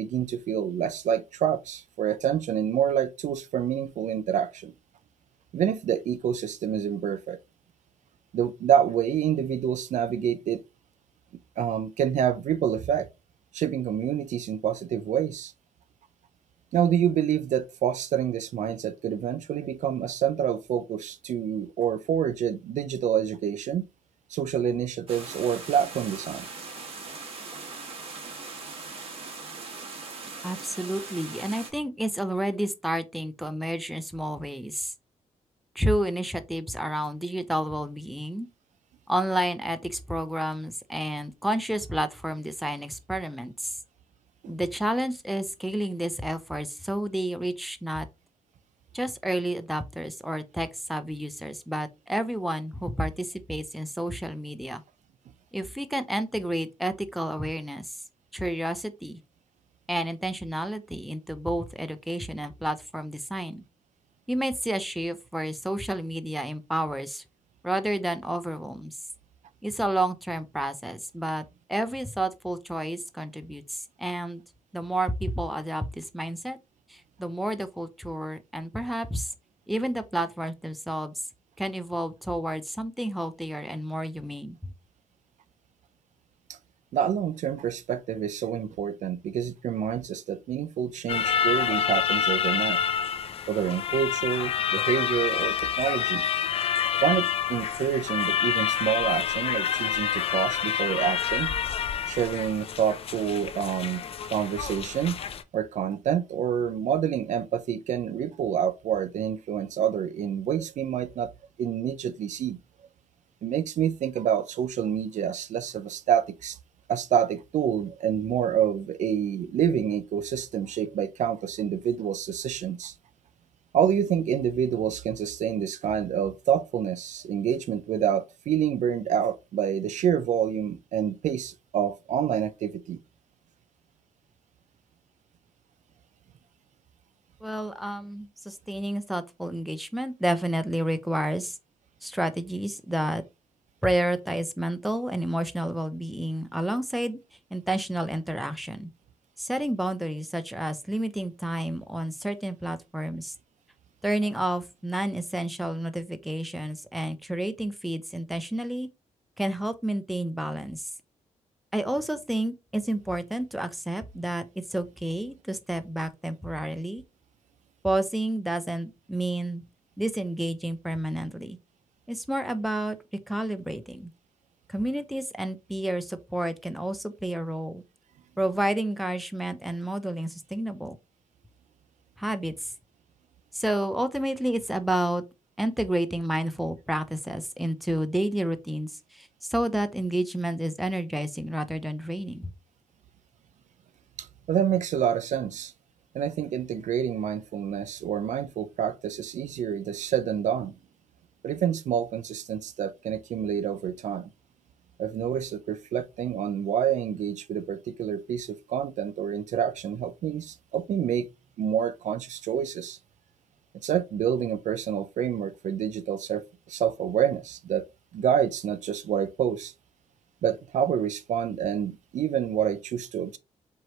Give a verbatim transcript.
begin to feel less like traps for attention and more like tools for meaningful interaction. Even if the ecosystem is imperfect, the, that way individuals navigate it um, can have ripple effect, shaping communities in positive ways. Now, do you believe that fostering this mindset could eventually become a central focus to or for gi- digital education, social initiatives, or platform design? Absolutely. And I think it's already starting to emerge in small ways through initiatives around digital well being, online ethics programs, and conscious platform design experiments. The challenge is scaling these efforts so they reach not just early adopters or tech savvy users, but everyone who participates in social media. If we can integrate ethical awareness, curiosity, and intentionality into both education and platform design, we might see a shift where social media empowers rather than overwhelms. It's a long term process, but every thoughtful choice contributes. And the more people adopt this mindset, the more the culture and perhaps even the platforms themselves can evolve towards something healthier and more humane. That long term perspective is so important because it reminds us that meaningful change rarely happens overnight, whether in culture, behavior, or technology. I find it encouraging that even small action like choosing to pause before action, sharing thoughtful um, conversation or content, or modeling empathy can ripple outward and influence others in ways we might not immediately see. It makes me think about social media as less of a static a static tool and more of a living ecosystem shaped by countless individuals' decisions. How do you think individuals can sustain this kind of thoughtfulness engagement without feeling burned out by the sheer volume and pace of online activity? Well, um, sustaining thoughtful engagement definitely requires strategies that prioritize mental and emotional well being alongside intentional interaction. Setting boundaries such as limiting time on certain platforms, turning off non essential notifications, and curating feeds intentionally can help maintain balance. I also think it's important to accept that it's okay to step back temporarily. Pausing doesn't mean disengaging permanently. It's more about recalibrating. Communities and peer support can also play a role, providing encouragement and modeling sustainable habits. So ultimately, it's about integrating mindful practices into daily routines so that engagement is energizing rather than draining. Well, that makes a lot of sense. And I think integrating mindfulness or mindful practice is easier said than done. But even small consistent steps can accumulate over time. I've noticed that reflecting on why I engage with a particular piece of content or interaction help me help me make more conscious choices. It's like building a personal framework for digital self awareness that guides not just what I post, but how I respond and even what I choose to observe.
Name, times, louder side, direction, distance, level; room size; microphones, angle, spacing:
voice 1, 0.0-4.7 5.5-7.4 8.3-10.6 11.6-13.1 13.5-15.5 16.7-23.9 24.3-26.5 44.4-44.6 86.9-92.8 93.5-96.3 97.0-101.5 102.1-104.0 104.3-105.2 105.5-111.3 111.6-112.6 113.4-116.6 116.9-122.9 123.7-133.0 194.2-195.7 196.1-200.8 201.4-204.3 205.0-211.3 211.6-213.0 213.8-217.8 218.1-219.7 220.4-223.4, right 9 dB, 70° right, 0.5 m, -27 dB
sound 1, 25.1-31.7, right 4 dB, 50° right, 1.4 m, -40 dB
voice 2, 30.4-34.9 35.8-38.5 39.1-43.7 44.5-48.1 48.9-54.8 55.5-57.9 58.3-59.2 59.9-63.6 64.3-67.2 67.6-68.9 69.6-74.4 74.7-76.6 76.9-79.3 79.7-81.1 81.6-84.7 137.4-141.5 142.0-143.2 143.8-147.2 147.5-148.9 149.4-153.3 154.0-158.9 159.4-160.8 161.7-167.0 167.8-169.6 170.0-171.6 172.1-173.0 173.3-174.1 174.7-177.8 178.4-181.0 182.2-182.5 183.5-185.2 185.6-192.5, right 1 dB, ahead, 0.5 m, -30 dB
sound 2, 91.1-105.4, left 8 dB, 50° left, 0.4 m, -28 dB
4.6 x 3.0 x 2.9 m
cardioid pair, 120°, 13 cm